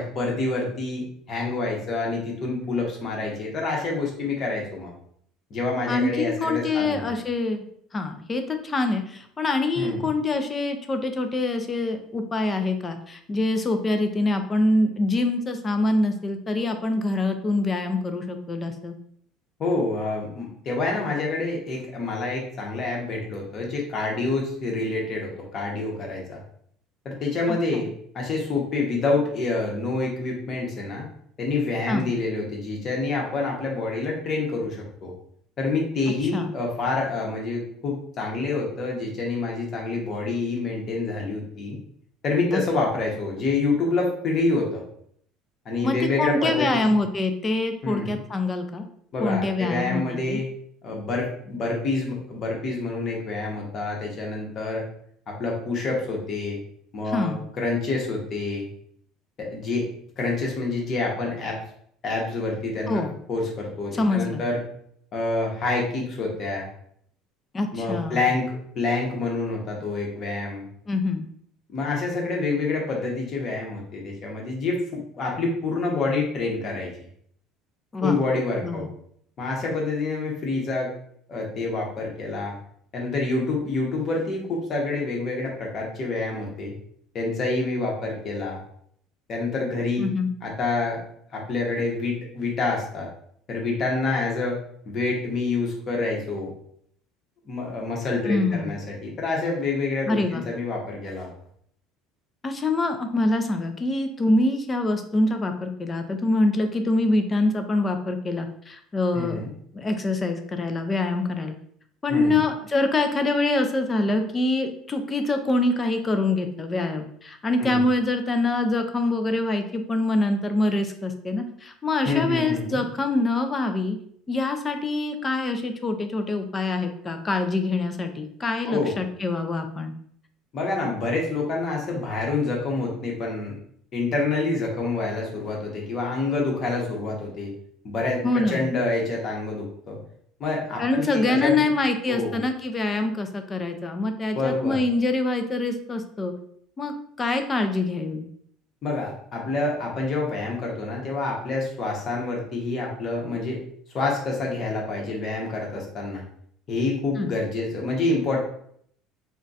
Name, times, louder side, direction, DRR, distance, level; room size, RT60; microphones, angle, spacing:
voice 1, 0.0-4.9 5.5-7.1 9.8-10.1 19.6-26.4 27.0-27.9 28.1-31.0 31.4-35.1 35.6-41.8 42.2-44.8 45.6-46.8 47.8-48.2 49.1-50.5 50.8-54.8 55.3-56.6 56.9-58.7 59.4-59.9 60.2-61.6 62.0-63.0 63.3-64.6 65.1-66.7 67.7-70.7 71.7-76.9 78.0-78.9 79.4-80.9 81.3-82.5 82.9-86.7 87.1-88.6 89.3-90.1 90.4-91.0 91.3-93.1 93.5-94.6 94.9-96.5 97.5-101.3 109.1-109.5 112.1-112.4 117.6-117.8 122.0-122.8 128.7-128.9 130.5-133.5 133.9-137.5 137.8-140.0 140.4-141.6 142.1-142.4 144.3-144.8 148.8-153.6 153.9-156.2 156.7-158.4, left 3 dB, 35° left, -1 dB, 0.8 m, -27 dB
voice 2, 5.9-7.7 7.9-18.9 27.5-27.8 31.9-32.1 36.3-36.5 42.5-42.6 45.8-48.9 49.2-50.0 50.3-50.4 57.1-57.4 62.9-63.1 63.9-64.4 67.5-68.3 70.9-71.2 77.9-78.2 78.6-78.9 90.0-90.3 98.2-98.8 100.1-100.4 102.4-109.4 109.7-111.5 112.0-124.0 124.3-129.9 138.2-138.7 140.8-146.3 146.8-148.3 157.2-157.3, left 2 dB, 20° left, 6 dB, 0.3 m, -25 dB
2.4 x 2.2 x 3.9 m, 0.65 s
cardioid pair, 150°, 0 cm